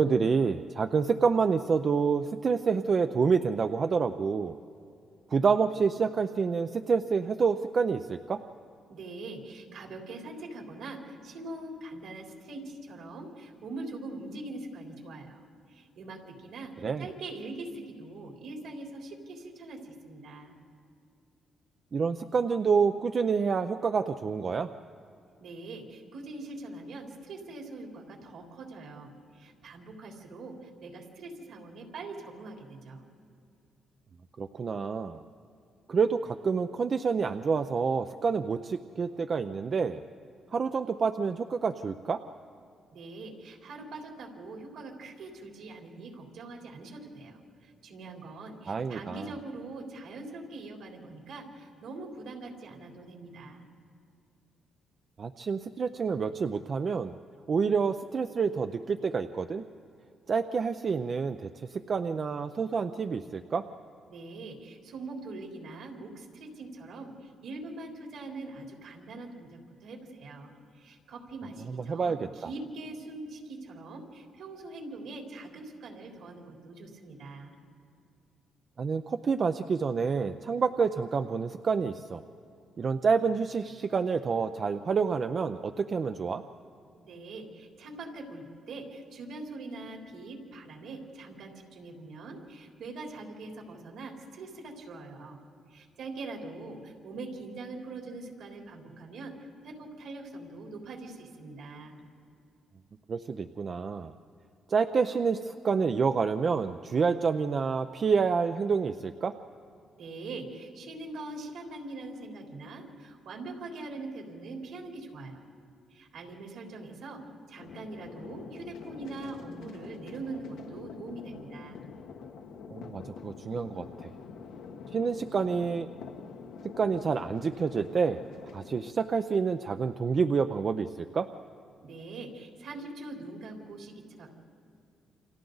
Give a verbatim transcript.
들이 작은 습관만 있어도 스트레스 해소에 도움이 된다고 하더라고. 부담 없이 시작할 수 있는 스트레스 해소 습관이 있을까? 네, 가볍게 산책하거나 십오 분 간단한 스트레칭처럼 몸을 조금 움직이는 습관이 좋아요. 음악 듣기나 그래. 짧게 일기 쓰기도 일상에서 쉽게 실천할 수 있습니다. 이런 습관들도 꾸준히 해야 효과가 더 좋은 거야? 네, 꾸준히 실천하면 스트레스 해소 효과가 더 커져요. 반복할수록 뇌가 스트레스 상황에 빨리 적응하게 되죠. 그렇구나. 그래도 가끔은 컨디션이 안 좋아서 습관을 못 지킬 때가 있는데 하루 정도 빠지면 효과가 줄까? 네, 하루 빠졌다고 효과가 크게 줄지 않으니 걱정하지 않으셔도 돼요. 중요한 건 다행이다. 장기적으로 자연스럽게 이어가는 거니까 너무 부담 갖지 않아도 됩니다. 아침 스트레칭을 며칠 못하면 오히려 스트레스를 더 느낄 때가 있거든? 짧게 할 수 있는 대체 습관이나 소소한 팁이 있을까? 네, 손목 돌리기나 목 스트레칭처럼 일 분만 투자하는 아주 간단한 동작부터 해보세요. 커피 어, 마시기 한번 전 해봐야겠다. 깊게 숨쉬기처럼 평소 행동에 작은 습관을 더하는 것도 좋습니다. 나는 커피 마시기 전에 창밖을 잠깐 보는 습관이 있어. 이런 짧은 휴식 시간을 더 잘 활용하려면 어떻게 하면 좋아? 네, 창밖을 볼 때 주변 소리나 빛, 바람에 잠깐 집중해 보면 뇌가 자극에서 벗어나 스트레스가 줄어요. 짧게라도 몸의 긴장을 풀어주는 습관을 반복하면 회복 탄력성도 높아질 수 있습니다. 그럴 수도 있구나. 짧게 쉬는 습관을 이어가려면 주의할 점이나 피해야 할 행동이 있을까? 네, 쉬는 건 시간 낭비라는 생각이나 완벽하게 하려는 태도는 피하는 게 좋아요. 알림을 설정해서 잠깐이라도 휴대폰이나 업무를 내려놓는 것도 도움이 됩니다. 어, 맞아. 그거 중요한 것 같아. 쉬는 습관이, 습관이 잘 안 지켜질 때 다시 시작할 수 있는 작은 동기부여 방법이 있을까? 네, 삼십 초 눈 감고 쉬기처럼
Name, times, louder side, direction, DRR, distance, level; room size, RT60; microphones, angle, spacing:
voice 1, 0.0-4.6 5.3-8.4 16.8-17.1 21.9-24.7 34.4-35.2 35.9-40.0 40.5-42.2 48.7-49.3 55.2-57.1 57.5-59.6 60.3-63.6 71.7-72.5 78.8-82.2 82.8-86.4 103.1-104.1 104.7-109.3 122.7-124.1 124.9-125.9 126.8-128.2 128.5-131.3, right 5 dB, 45° right, 8 dB, 0.5 m, -28 dB
voice 2, 8.9-15.4 15.7-16.7 17.0-20.5 25.4-33.0 42.9-53.6 64.1-77.5 87.0-95.4 95.7-99.4 99.6-102.0 110.0-115.4 115.9-117.2 117.5-121.8 131.8-134.3, right 2 dB, 75° right, 0 dB, 3.7 m, -43 dB
sound 1, 117.6-128.9, left 6 dB, 85° left, 1.5 m, -45 dB
29.0 x 26.5 x 4.0 m, 2.4 s
cardioid pair, 90°, 0 cm